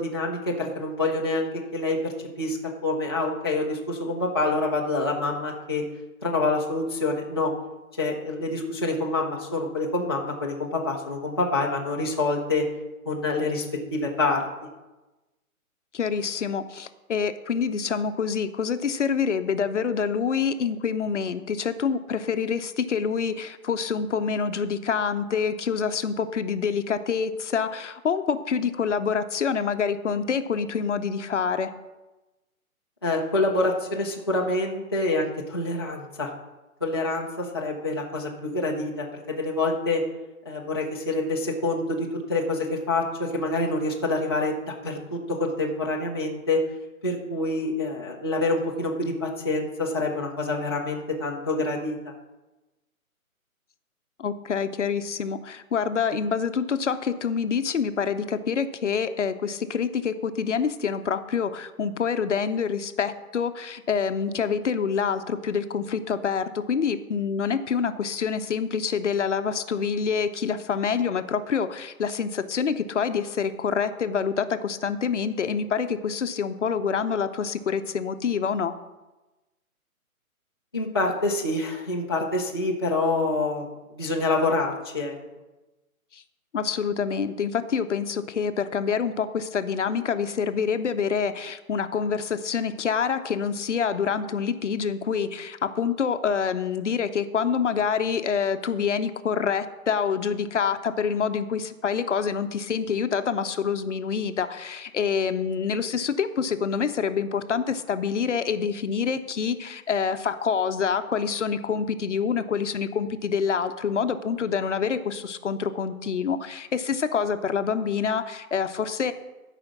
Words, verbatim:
Dinamiche perché non voglio neanche che lei percepisca come: "Ah okay, ho discusso con papà, allora vado dalla mamma che trova la soluzione." No, cioè le discussioni con mamma sono quelle con mamma, quelle con papà sono con papà e vanno risolte con le rispettive parti. Chiarissimo. E quindi diciamo così, cosa ti servirebbe davvero da lui in quei momenti? Cioè tu preferiresti che lui fosse un po' meno giudicante, che usasse un po' più di delicatezza o un po' più di collaborazione magari con te, con i tuoi modi di fare? Ehm, collaborazione sicuramente e anche tolleranza. Tolleranza sarebbe la cosa più gradita, perché delle volte, ehm, vorrei che si rendesse conto di tutte le cose che faccio e che magari non riesco ad arrivare dappertutto contemporaneamente, per cui, ehm, l'avere un pochino più di pazienza sarebbe una cosa veramente tanto gradita. Okay, chiarissimo. Guarda, in base a tutto ciò che tu mi dici, mi pare di capire che, ehm, queste critiche quotidiane stiano proprio un po' erodendo il rispetto, ehm, che avete l'un l'altro, più del conflitto aperto. Quindi, mhmm, non è più una questione semplice della lavastoviglie, chi la fa meglio, ma è proprio la sensazione che tu hai di essere corretta e valutata costantemente e mi pare che questo stia un po' logorando la tua sicurezza emotiva, o no? In parte sì, in parte sì, però bisogna lavorarci, ecco. Assolutamente. Infatti io penso che per cambiare un po' questa dinamica vi servirebbe avere una conversazione chiara che non sia durante un litigio in cui appunto ehm, dire che quando magari eh, tu vieni corretta o giudicata per il modo in cui s- fai le cose non ti senti aiutata ma solo sminuita. E, mh, nello stesso tempo secondo me sarebbe importante stabilire e definire chi eh, fa cosa, quali sono i compiti di uno e quali sono i compiti dell'altro, in modo appunto da non avere questo scontro continuo. E stessa cosa per la bambina, ehm, forse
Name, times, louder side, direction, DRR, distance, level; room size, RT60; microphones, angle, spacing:
voice 1, 0.0-5.8 6.2-7.5 8.0-12.7 13.1-13.6 13.9-14.5 33.0-36.3 36.8-40.0 40.5-44.5 44.8-46.6 47.0-52.0 80.7-85.1, left 2 dB, 20° left, -5 dB, 0.5 m, -26 dB
voice 2, 15.9-31.7 54.2-78.7 86.1-86.2 86.5-119.1, left 6 dB, 55° left, 10 dB, 0.7 m, -26 dB
12.5 x 5.0 x 5.9 m, 1.1 s
hypercardioid pair, 160°, 44 cm